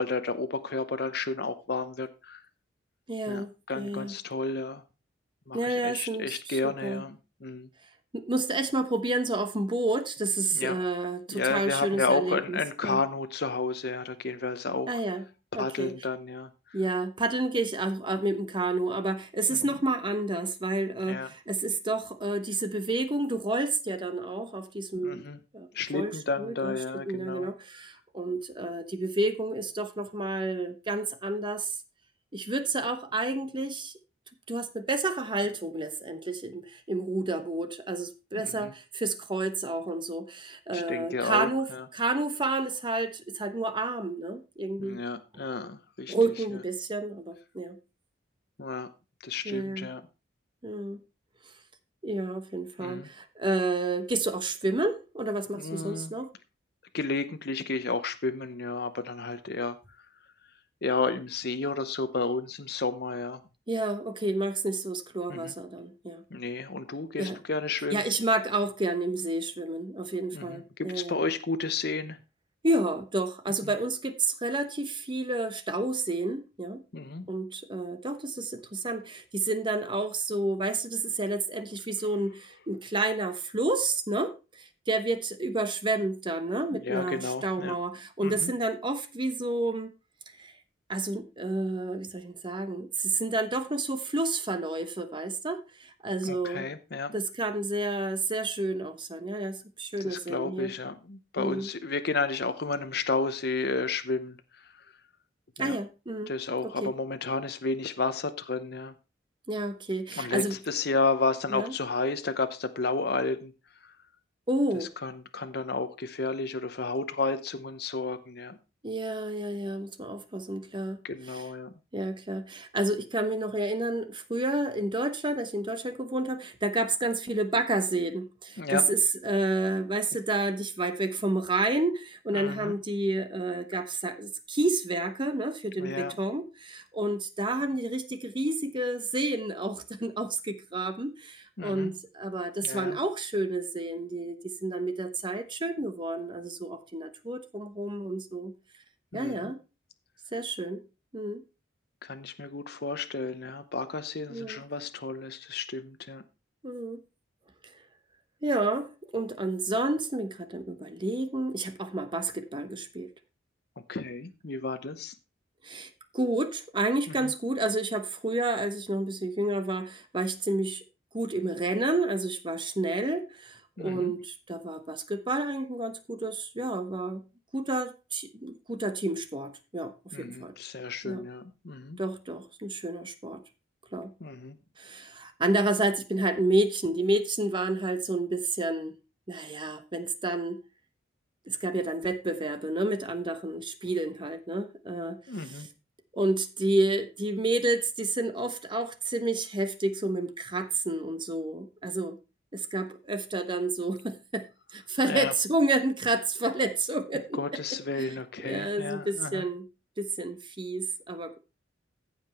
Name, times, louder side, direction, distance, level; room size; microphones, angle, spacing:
voice 1, 0.0-2.4 3.3-4.8 5.5-7.7 10.5-10.8 11.3-15.0 15.5-16.5 19.5-19.7 21.1-21.3 25.0-25.4 25.7-27.5 38.4-38.7 40.7-41.8 44.8-46.1 48.6-48.9 49.2-50.0 52.8-53.1 55.5-56.1 56.9-59.8 60.8-63.4 65.3-65.5 66.3-68.0 70.3-72.2 76.9-77.3 86.7-87.8 88.2-88.5 96.2-97.1 100.0-104.7 105.6-105.8 106.3-108.9 110.2-113.5 113.8-113.9 115.0-118.6 121.0-121.7 128.6-128.8 132.3-132.7 135.8-136.2 141.6-141.9 142.6-143.0 149.1-149.5 152.0-156.2 163.9-165.1 167.2-167.3 173.8-174.1 180.1-182.0 184.2-184.6 195.3-195.7 205.0-205.3 207.3-209.4, left 3 dB, 55° left, 0.8 m, -32 dB
voice 2, 3.1-4.1 5.5-7.0 8.1-12.6 12.8-13.0 14.9-15.2 15.5-15.9 16.7-25.2 25.5-25.7 25.9-26.1 26.4-26.8 27.0-31.7 32.3-33.9 34.5-41.7 41.9-45.0 46.1-47.8 49.4-49.9 50.6-51.0 52.0-56.3 63.7-66.2 67.2-67.4 67.9-71.2 72.6-76.8 77.3-89.9 90.4-90.5 90.9-96.7 97.1-100.7 101.4-101.7 105.6-106.3 106.6-106.9 109.5-110.6 111.5-111.7 114.5-114.9 118.8-121.5 121.9-148.5 149.1-149.6 150.3-150.8 151.1-151.4 154.3-154.6 156.6-157.0 158.4-163.1 165.6-170.8 171.1-177.2 177.5-180.5 181.0-181.3 182.0-183.4 183.9-184.1 184.8-188.9 189.3-190.6 191.5-195.7 196.1-202.2 202.5-208.1 208.4-209.7 210.0-211.4, right 2 dB, 25° right, 1.1 m, -30 dB
14.5 x 5.7 x 4.3 m
head